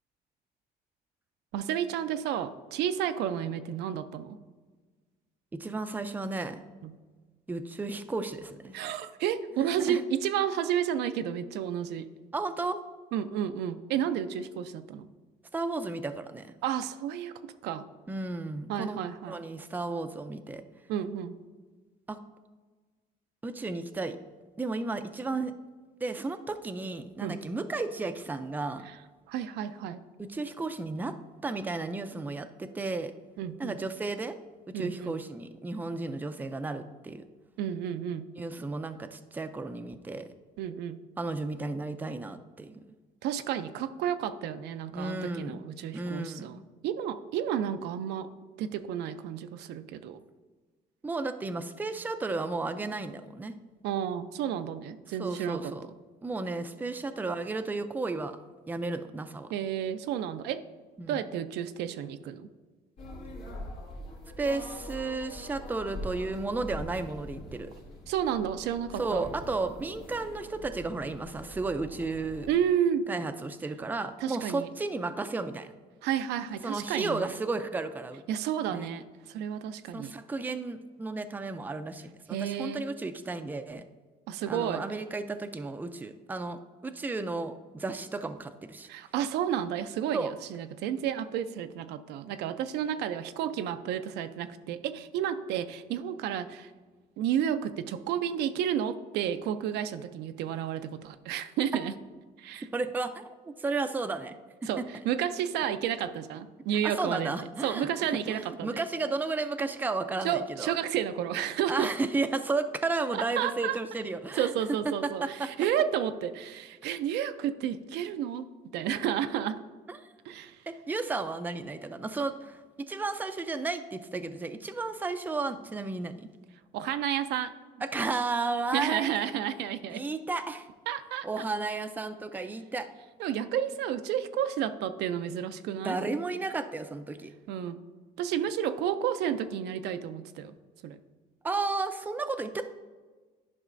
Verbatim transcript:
ますみちゃんってさ、小さい頃の夢って何だったの？一番最初はね、宇宙飛行士ですね。え、同じ。一番初めじゃないけどめっちゃ同じ。あ、本当？うんうんうん。え、なんで宇宙飛行士だったの？スター・ウォーズ見たからね。あ、そういうことか。うん。はい子供の頃はいはい。にスター・ウォーズを見て、うんうん。あ、宇宙に行きたい。でも今一番、で、その時に、なんだっけ、うん。向井千秋さんがはいはいはい。宇宙飛行士になったみたいなニュースもやってて、うんうん。なんか女性で宇うん宙飛行士に日本人の女性がなるっていううん。うんうんうん。ニュースもなんかちっちゃい頃に見て、うんうん。彼女みたいになりたいなっていう。確かにかっこよかったよね。なんうかあの時の宇ん、宙飛行士さうん。ん。今、今なんかあんま出てこない感じがするけど。もうだって今スペースシャトルはもう上げないんだもんね。ああ、そうなんだね。全然そうそう知らなかった。そう。もうね、スペースシャトルを上げるという行為はやめるの、ナサ は。えー、そうなんだ。え、どうやってうん。宇宙ステーションに行くの？スペースシャトルというものではないもので言ってる。そうなんだ。知らなかった。そう。あうと、民間の人たちがほら今さ、すごい宇ー宙開ん。発をしてるから、もう確かに。そっちに任せようみたいな。はいはいはい。その確か費用がすにね。ごいかかるから、いや、そうだね。ね。それは確かそのに。削減のね、ためもあるらしいです。へ私本当に宇宙行きたいんで、あ、すあの、アメごい。リカ行った時も宇宙、あの、宇宙の雑誌とかも買ってるし。あ、そうなんだ。いや、すごいね。そ私、なんか全然アップデートされてなかったわ。なんか私の中では飛行機もアップデートされてなくて、え、今って日本からニューヨークって直行便で行けるのって航空会社の時に言って笑われたことある。う。それは、それはそうだね。そう。昔さ、行けなかったじゃん。ニューヨあ、ークそうなんまでって。そう。だ。昔はね、行けなかったんだよ。昔がどのぐらい昔かはわからないけ小、小ど。学生の頃。あ、いや、そっからはもうだいぶ成長してるよ。そうそうそうそうそう。えー、と思って。え、ニューヨークって行けるのみたいな。え、ゆうさんは何になりたかなその、一番最初じゃないって言ってたけど、じゃあ一番最初はちなみに何？お花屋さん。あ、かいわいい。やいやいや。言いたい。お花屋さんとか言いたい。でも逆にさ、宇宙飛行士だったっていうの珍しくない？誰もいなかったよ、その時。うん。私むしろ高校生の時になりたいと思ってたよ。それ。ああ、そんなこと言って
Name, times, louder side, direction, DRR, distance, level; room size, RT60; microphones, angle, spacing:
voice 1, 1.5-4.4 6.8-7.0 8.7-12.1 13.1-15.1 16.6-17.9 18.7-19.3 20.9-21.4 27.2-27.4 29.3-30.0 33.4-33.8 34.7-35.1 37.6-38.3 40.6-41.0 43.2-48.3 48.6-50.2 53.8-55.6 59.5-60.6 61.1-62.5 68.1-69.2 72.5-73.1 74.2-74.7 76.0-77.3 78.3-80.1 82.3-82.8 84.3-84.8 88.9-96.7 97.2-101.9 102.4-102.7 104.7-107.3 107.6-108.8 110.2-111.9 113.4-113.8 114.4-118.5 118.7-119.7 120.3-120.6 126.7-127.5 128.7-130.0 130.9-131.3 133.2-136.0 137.5-137.8 138.2-140.5 140.8-141.0, right 9 dB, 80° right, 10 dB, 0.4 m, -31 dB
voice 2, 5.5-6.6 7.5-8.8 9.6-10.0 12.3-12.8 15.5-16.5 18.1-19.0 19.3-20.6 22.1-22.2 23.4-24.2 24.6-25.5 26.0-28.9 30.2-31.1 31.4-33.1 33.6-34.4 34.7-37.2 38.4-40.3 41.2-42.8 44.9-45.7 45.9-46.6 51.0-53.5 55.2-55.8 56.2-58.4 58.7-59.5 61.0-61.3 64.4-67.7 69.0-72.5 73.1-75.7 76.6-78.2 78.7-78.9 79.9-82.1 82.4-83.8 84.5-88.9 90.1-90.3 102.7-104.4 104.6-104.8 106.8-110.7 111.7-114.5 115.2-115.5 119.9-120.1 120.7-122.6 122.9-126.3 127.8-129.3 129.9-130.7 131.2-132.9 135.8-137.3 141.4-142.6, right 3 dB, 10° right, 8 dB, 0.4 m, -33 dB
sound 1, 63.0-72.5, left 1 dB, 80° left, 1.7 m, -43 dB
11.0 x 5.4 x 2.5 m, 1.3 s
cardioid pair, 110°, 17 cm